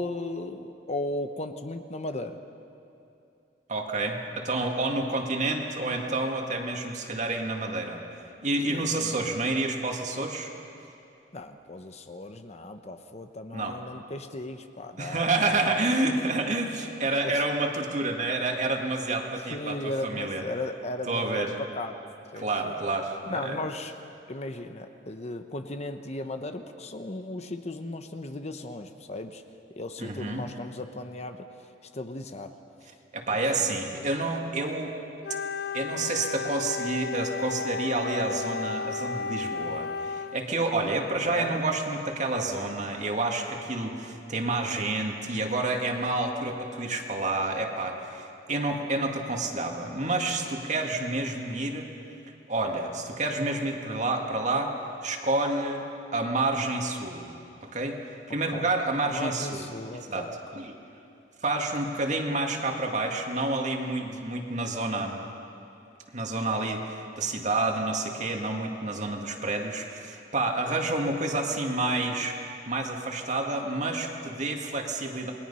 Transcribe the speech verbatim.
ou quanto muito na Madeira. Ok, então ou no continente ou então até mesmo se calhar aí na Madeira. E, e nos Açores, não irias para os Açores? Não, para os Açores, não, pá, foda também, não, não me castigues, pá. era, era uma tortura, né? Era, era demasiado para ti e para a tua família. Era, era Estou a ver. Claro, claro. Não, nós, imagina, continente e a Madeira, porque são os sítios onde nós temos ligações, percebes? É o sítio uhum. onde nós estamos a planear estabilizar. Epá, é assim, eu não, eu, eu não sei se te aconselharia ali a zona, a zona de Lisboa. É que eu, olha, eu para já eu não gosto muito daquela zona, eu acho que aquilo tem má gente e agora é má altura para tu ires para lá, epá, eu não, eu não te aconselhava. Mas se tu queres mesmo ir, olha, se tu queres mesmo ir para lá, para lá escolhe a margem sul, ok? Em primeiro lugar, a margem sul, exato. Faz um bocadinho mais cá para baixo, não ali muito, muito na zona, na zona ali da cidade, não sei o quê, não muito na zona dos prédios. Pá, arranja uma coisa assim mais, mais afastada, mas que te dê flexibilidade,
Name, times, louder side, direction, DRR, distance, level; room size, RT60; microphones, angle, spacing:
voice 1, 0.0-2.4 8.7-9.1 11.3-15.5 17.2-17.4 19.5-21.9 22.3-22.7 23.3-23.9 24.3-29.4 29.8-31.5 31.9-32.6 33.7-33.8 41.2-41.6 58.3-58.7 59.1-60.6 64.0-64.3 68.2-68.4, left 2 dB, 40° left, 7 dB, 0.9 m, -36 dB
voice 2, 3.7-8.0 8.4-10.5 13.5-13.8 15.0-20.4 21.1-21.5 22.4-23.7 30.0-30.5 33.1-35.0 35.7-51.9 52.5-54.7 55.0-57.3 57.7-58.0 58.3-59.7 59.9-60.3 60.6-60.7 61.4-65.2 66.1-72.4 72.7-75.3, right 2 dB, 45° right, 2 dB, 2.1 m, -29 dB
Wind instrument woodwind instrument, 35.2-40.4, left 4 dB, 65° left, 0.5 m, -33 dB
28.5 x 21.0 x 5.6 m, 2.7 s
head